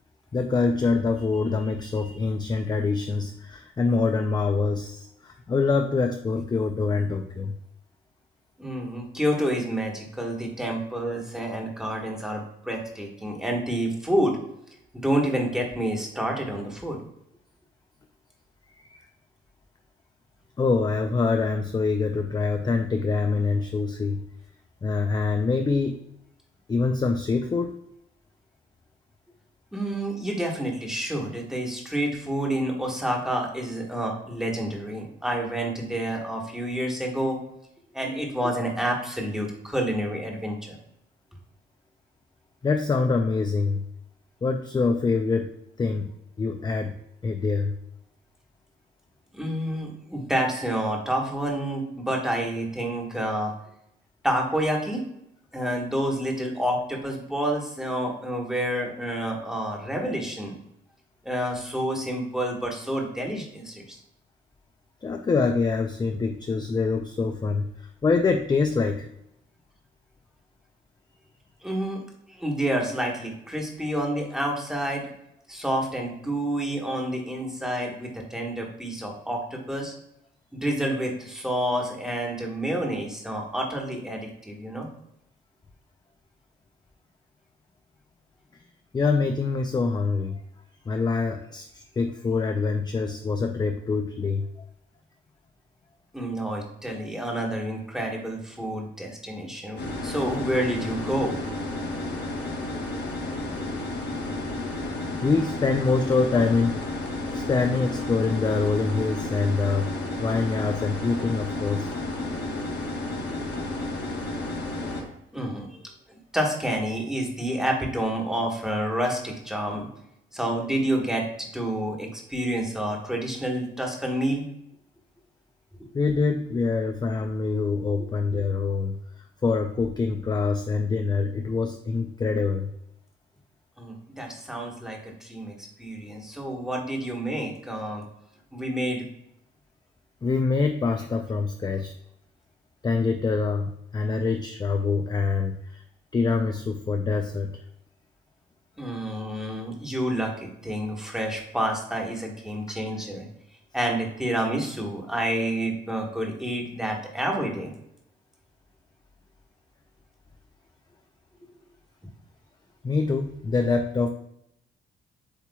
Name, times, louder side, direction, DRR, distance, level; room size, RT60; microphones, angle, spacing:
voice 1, 0.3-7.6 18.9-19.0 20.6-24.2 24.8-26.0 26.7-27.8 42.6-43.8 44.4-45.5 45.8-46.1 46.4-46.9 47.2-47.7 65.0-69.1 88.9-90.4 90.9-94.7 105.2-106.9 107.3-109.9 110.2-111.9 125.9-132.7 140.2-141.9 142.8-145.8 146.1-147.5 152.7-152.8 162.8-164.1, left 4 dB, 20° left, 6 dB, 0.4 m, -25 dB
voice 2, 8.6-14.4 15.0-17.0 29.7-37.4 37.9-40.8 49.3-53.5 54.2-55.0 55.5-60.6 61.2-64.0 71.6-72.0 72.3-75.1 75.5-79.9 80.5-84.9 96.1-101.3 115.3-115.7 116.3-119.9 120.3-121.2 121.5-124.4 125.8-125.9 133.8-138.0 138.5-139.1 148.8-153.3 153.7-157.7, right 1 dB, 5° right, -1 dB, 1.3 m, -29 dB
sound 1, 99.8-115.0, left 2 dB, 60° left, 1.2 m, -32 dB
8.1 x 2.8 x 2.3 m, 0.78 s
cardioid pair, 90°, 20 cm